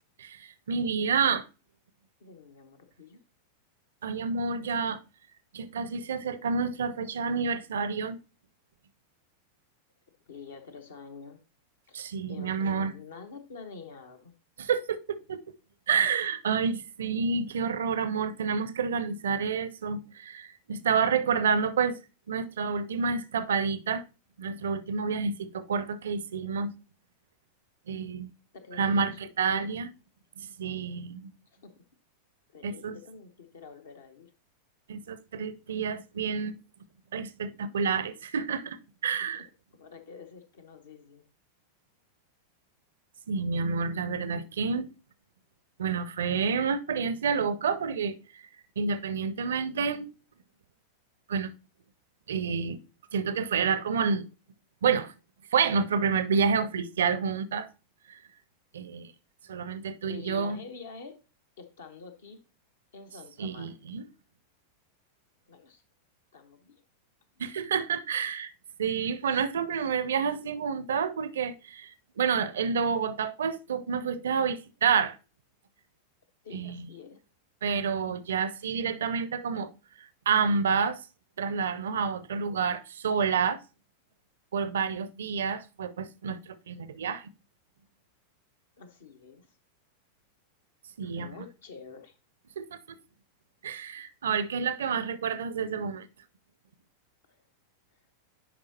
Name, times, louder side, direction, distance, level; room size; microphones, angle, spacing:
voice 1, 0.2-1.5 4.0-5.0 5.5-8.2 11.9-12.9 14.6-15.4 15.9-22.0 22.3-24.0 24.4-26.7 27.9-28.3 28.8-29.9 30.4-31.3 32.6-33.0 34.9-36.6 37.1-38.8 39.0-39.4 43.3-44.9 45.8-48.5 48.8-50.1 51.3-51.5 52.3-52.8 53.1-54.2 54.8-55.1 55.5-57.7 58.1-58.2 58.7-59.1 59.5-60.6 63.4-64.1 67.4-68.5 68.8-75.2 76.5-76.9 77.6-79.7 80.0-81.0 81.4-83.6 84.5-87.3 91.0-91.4 92.6-92.8 93.6-96.1, right 6 dB, 65° right, 0.5 m, -29 dB
voice 2, 2.2-3.2 10.3-11.4 11.9-14.3 28.5-29.7 31.6-31.7 32.5-34.3 39.3-39.4 39.7-41.2 60.0-61.2 61.6-62.4 62.9-63.7 65.5-65.8 66.3-66.8 67.3-67.7 76.4-77.2 88.8-89.5 91.0-92.2 97.3-97.4, left 5 dB, 65° left, 0.9 m, -47 dB
10.0 x 4.8 x 2.7 m
figure-of-eight pair, 90°, 0 cm